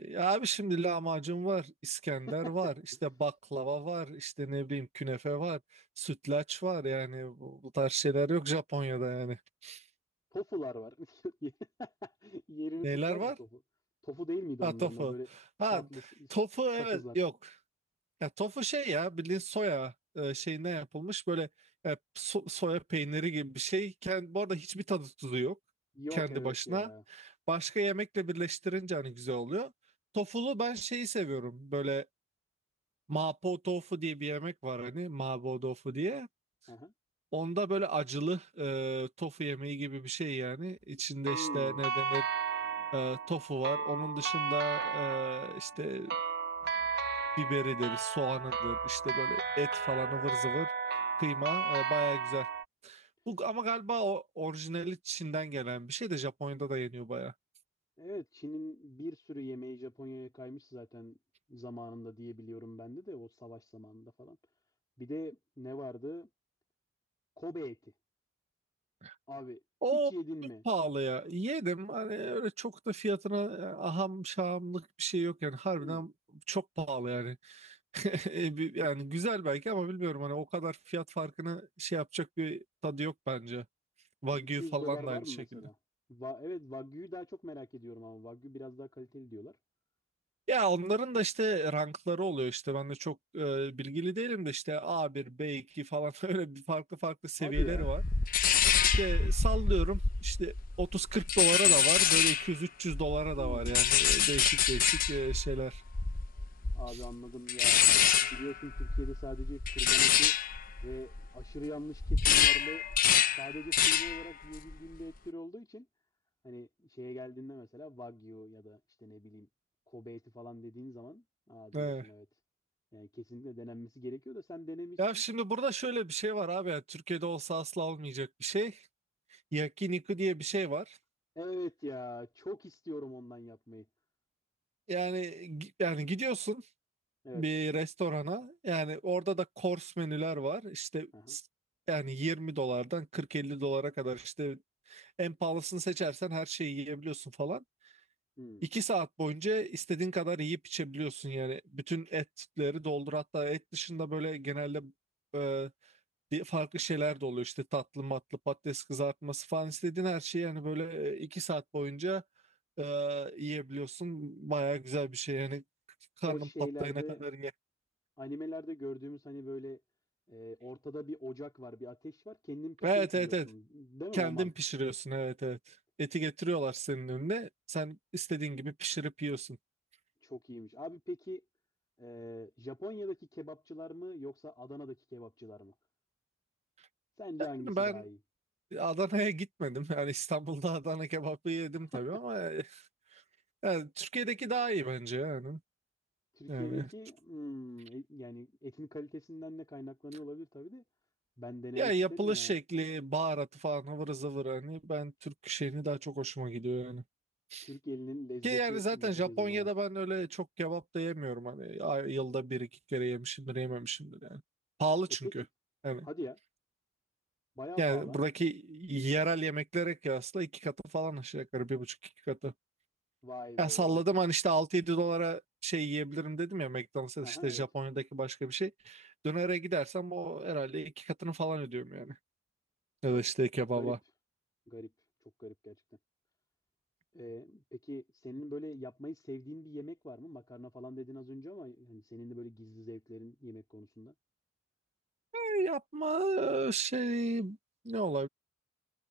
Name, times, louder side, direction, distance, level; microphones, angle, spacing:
voice 1, 0.0-2.7 3.0-9.8 12.8-13.3 14.6-15.1 15.6-15.9 16.3-17.3 18.2-21.5 21.8-25.6 26.1-29.7 30.1-32.1 33.1-36.3 37.3-42.3 42.9-46.2 47.4-50.7 51.2-52.5 52.8-57.3 69.0-69.1 69.8-70.1 70.7-76.1 76.5-83.6 84.2-85.2 85.5-85.6 90.5-98.0 99.0-105.8 121.7-122.1 125.0-128.8 129.5-131.0 134.9-136.6 137.3-141.4 141.9-144.6 144.9-147.6 148.6-154.9 155.3-155.7 156.3-158.2 158.5-162.2 162.8-165.6 166.2-166.5 166.8-167.5 172.8-173.5 174.1-179.5 187.6-188.0 188.7-192.8 193.6-195.6 196.5-196.9 201.8-207.0 207.5-207.7 208.4-214.4 214.8-215.4 215.8-216.1 217.8-222.0 222.3-222.5 223.6-232.2 233.0-234.0 245.3-247.6 247.8-248.3, right 3 dB, 35° right, 0.9 m, -34 dB
voice 2, 10.3-11.5 11.8-13.5 14.0-15.3 15.7-16.4 16.7-17.1 26.0-27.0 36.7-36.9 41.3-41.8 58.0-61.2 61.5-64.4 65.0-66.3 67.4-67.9 69.3-69.6 69.9-70.6 75.8-76.1 78.8-78.9 84.2-85.8 86.1-89.6 97.4-97.9 103.4-103.8 106.7-110.4 110.8-112.9 113.3-115.9 116.4-119.5 119.9-122.2 122.9-125.2 131.3-133.8 137.2-137.4 141.1-141.3 148.4-148.7 166.2-167.2 168.2-169.8 170.3-174.5 180.2-181.4 182.0-185.7 187.2-188.2 196.3-200.8 201.4-202.5 207.6-209.7 215.2-215.3 216.0-216.4 217.6-218.2 223.2-224.0 227.2-227.6 233.1-233.2 233.8-233.9 234.7-234.9 235.4-235.8 237.1-244.1, left 1 dB, 20° left, 3.2 m, -43 dB
sound 1, 41.3-52.6, right 6 dB, 55° right, 1.2 m, -34 dB
sound 2, 97.5-102.6 102.9-111.6 111.9-114.3 114.5-115.0, left 8 dB, 45° left, 1.0 m, -27 dB
head